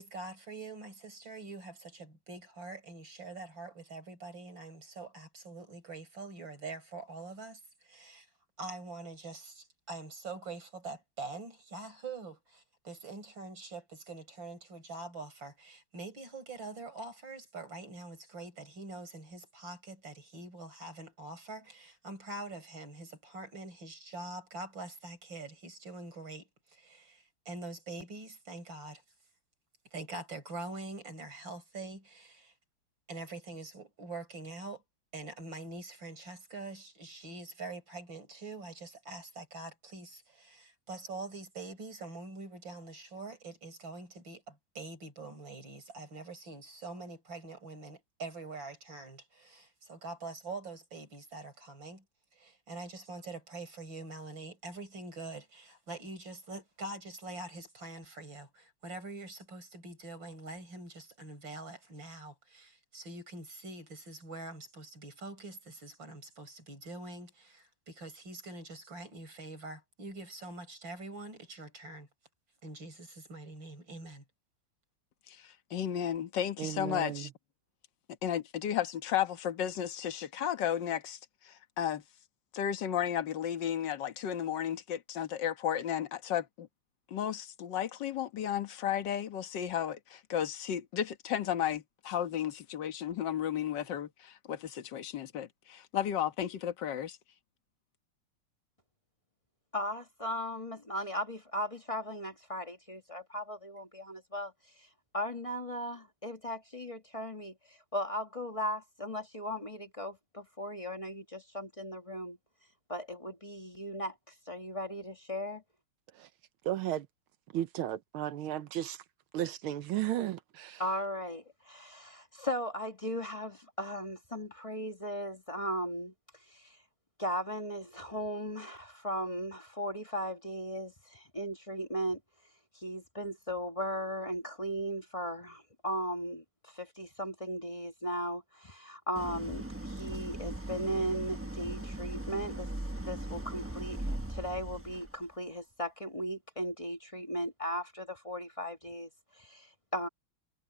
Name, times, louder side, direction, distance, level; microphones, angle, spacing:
voice 1, 0.0-8.3 8.6-29.0 29.9-32.5 33.1-34.8 35.1-52.0 52.3-72.1 72.6-74.2, right 3 dB, 65° right, 6.6 m, -45 dB
voice 2, 75.3-77.3 78.2-82.0 82.5-86.7 87.1-97.2, left 10 dB, 60° left, 1.9 m, -34 dB
voice 3, 76.6-77.2 116.1-116.3 116.6-117.1 117.5-119.0 119.3-120.8, right 12 dB, 80° right, 1.7 m, -34 dB
voice 4, 99.7-104.5 105.1-107.5 107.9-112.4 112.9-114.1 114.5-115.6 120.8-126.1 126.5-126.7 127.2-132.2 132.7-136.4 136.7-142.7 143.0-149.1 149.4-150.1, equal, 20° left, 1.2 m, -37 dB
Idling, 139.1-145.2, right 1 dB, 10° right, 0.7 m, -39 dB
omnidirectional pair, 2.3 m